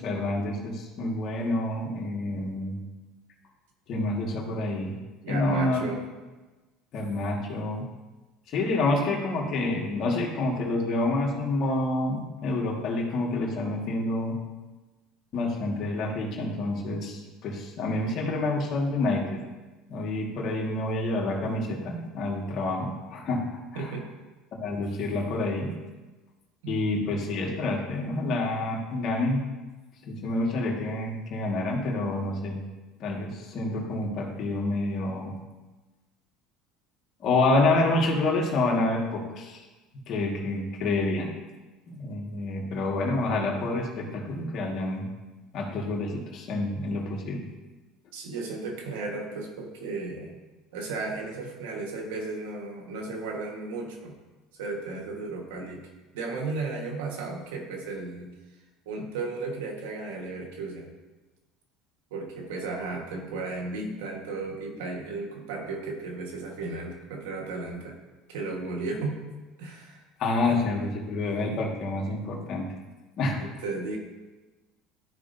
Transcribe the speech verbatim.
Cervantes es muy bueno. Eh, ¿Quién más está por ahí? No, Garnacho. Sí, digamos que como que, no sé, como que los veo más en modo Europa League, como que le están metiendo bastante de la ficha, entonces, pues a mí siempre me ha gustado el United. Hoy por ahí me voy a llevar la camiseta al trabajo para lucirla por ahí. Y pues sí, espérate, ojalá ganen. Sí, sí me gustaría que, que ganaran, pero no sé, tal vez siento como un partido medio. O van a haber muchos goles o van a haber pocos, que, que creería. Eh, pero bueno, ojalá por espectáculo que hayan hartos golecitos en, en lo posible. Sí, yo siento que me da tantos porque, o sea, en esas finales hay veces no, no se guardan mucho, o sea, de tener de Europa League. Digamos, en el año pasado, que pues el, un, todo el mundo creía que iba a ganar el Leverkusen, porque pues a temporada invicta, todo, y pa- el partido que pierdes esa final contra el Atalanta, que los goleó. Ah, siempre se pierde el partido más importante. Entonces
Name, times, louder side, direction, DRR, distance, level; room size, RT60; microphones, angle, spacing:
voice 1, 0.0-2.8 3.9-5.0 5.3-6.0 6.9-7.8 8.5-14.4 15.3-19.4 19.9-23.9 24.5-25.7 26.7-29.4 30.0-32.6 33.0-35.3 37.2-39.6 40.1-41.3 41.9-45.1 45.5-47.5 70.2-72.7 73.2-73.4, left 2 dB, 50° left, -1 dB, 1.7 m, -28 dB
voice 2, 5.2-6.0 23.7-24.1 26.6-26.9 48.1-50.4 50.7-54.2 54.5-58.3 58.8-60.9 62.1-68.0 68.3-69.2 69.6-70.0 70.4-70.6 73.4-74.0, right 3 dB, 90° right, 1 dB, 1.4 m, -35 dB
12.5 x 5.1 x 2.7 m, 1.2 s
supercardioid pair, 110°, 0 cm